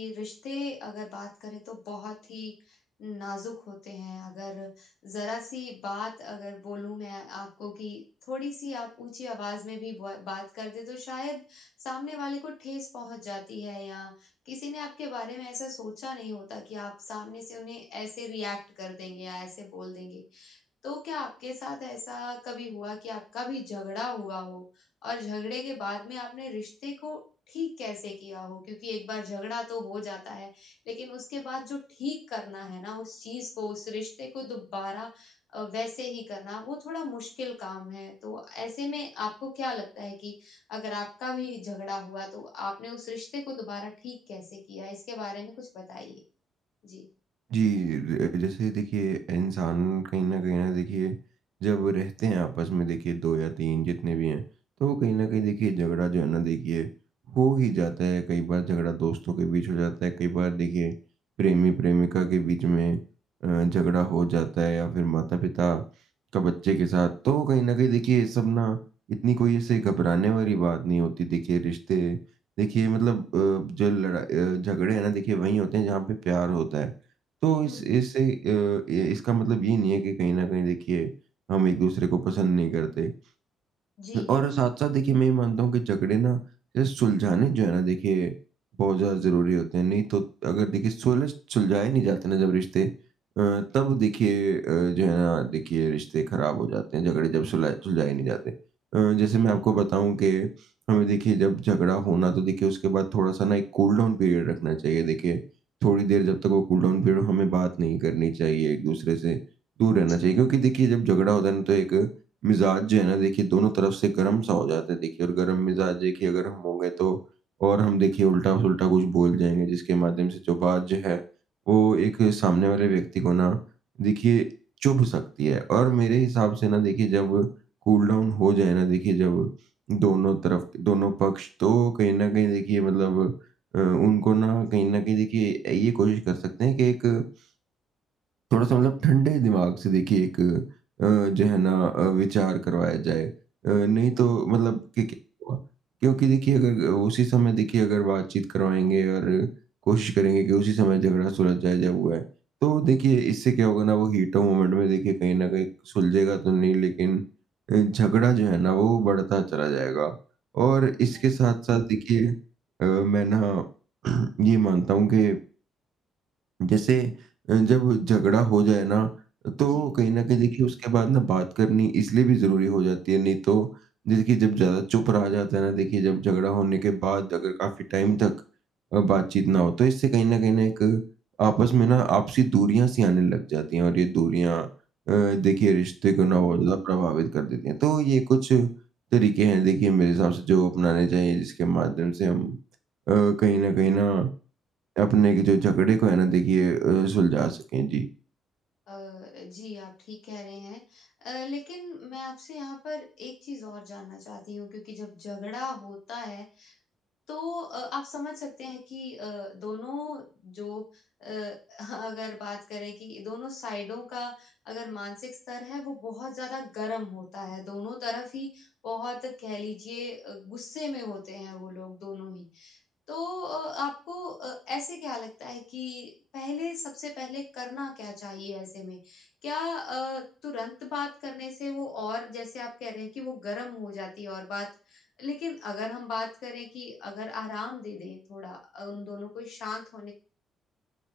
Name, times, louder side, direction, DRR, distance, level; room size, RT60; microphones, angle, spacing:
voice 1, 0.0-27.2 27.5-46.2 46.8-47.1 77.6-78.0 84.0-84.4 99.3-99.7 106.3-106.4 110.1-110.3 138.9-139.1 144.1-144.6 160.9-161.2 169.7-170.0 185.6-185.8 193.6-193.9 198.9-206.7 207.3-210.8 211.2-222.8 223.1-240.1, left 3 dB, 75° left, 2 dB, 0.9 m, -37 dB
voice 2, 47.5-51.2 51.6-54.4 54.8-56.9 57.3-60.9 61.4-63.0 63.4-65.8 66.3-68.8 69.1-72.2 72.6-76.9 77.4-81.1 81.5-83.1 84.1-86.4 86.7-88.3 88.8-92.9 93.4-98.4 98.9-100.5 100.9-105.4 105.8-109.4 109.8-112.1 112.4-117.2 117.6-121.2 121.7-123.6 124.0-124.4 124.8-127.5 127.9-129.5 129.9-133.3 133.7-137.2 138.5-140.7 141.0-143.3 143.6-145.1 145.4-145.6 146.0-149.5 149.9-152.2 152.6-155.7 155.9-157.2 157.7-160.2 160.5-162.4 162.8-163.6 164.0-165.4 166.6-167.1 167.5-169.1 169.4-173.7 174.1-178.3 178.9-181.0 181.4-184.7 185.1-188.7 189.1-192.6 193.1-194.3 195.0-198.1, right 6 dB, 70° right, 9 dB, 0.4 m, -23 dB
3.1 x 2.5 x 2.8 m, 0.36 s
cardioid pair, 165°, 0 cm